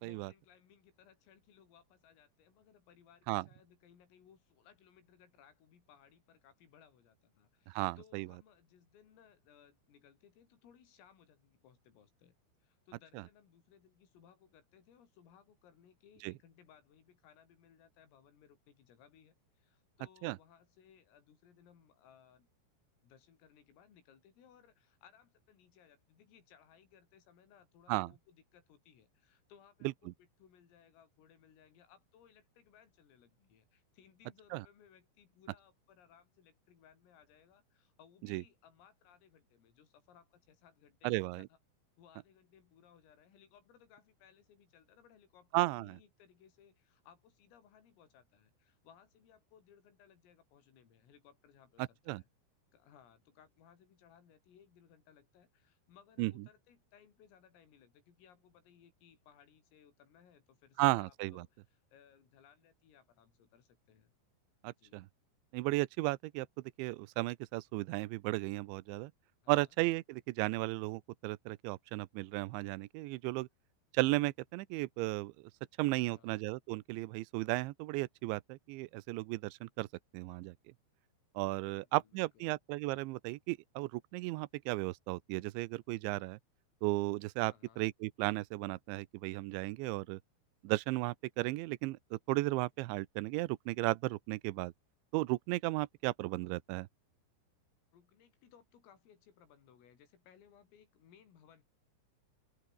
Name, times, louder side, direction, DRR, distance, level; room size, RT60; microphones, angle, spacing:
voice 1, 0.0-22.5 23.0-41.6 42.0-52.3 52.7-64.1 64.8-65.1 69.4-69.8 76.0-76.4 81.7-82.6 87.5-87.8 97.9-101.7, left 8 dB, 75° left, 7.0 m, -63 dB
voice 2, 7.7-8.3 16.2-16.3 20.2-20.4 27.9-28.1 34.5-34.6 38.3-38.4 41.0-41.5 45.5-45.9 52.1-52.2 56.2-56.3 60.8-61.5 64.6-65.1 65.5-66.5 66.8-69.1 69.5-73.5 73.9-75.3 75.8-79.9 80.1-80.5 81.4-86.4 86.8-90.2 90.6-94.7 95.1-96.9, right 21 dB, 80° right, 2.8 m, -35 dB
open air
omnidirectional pair, 6.0 m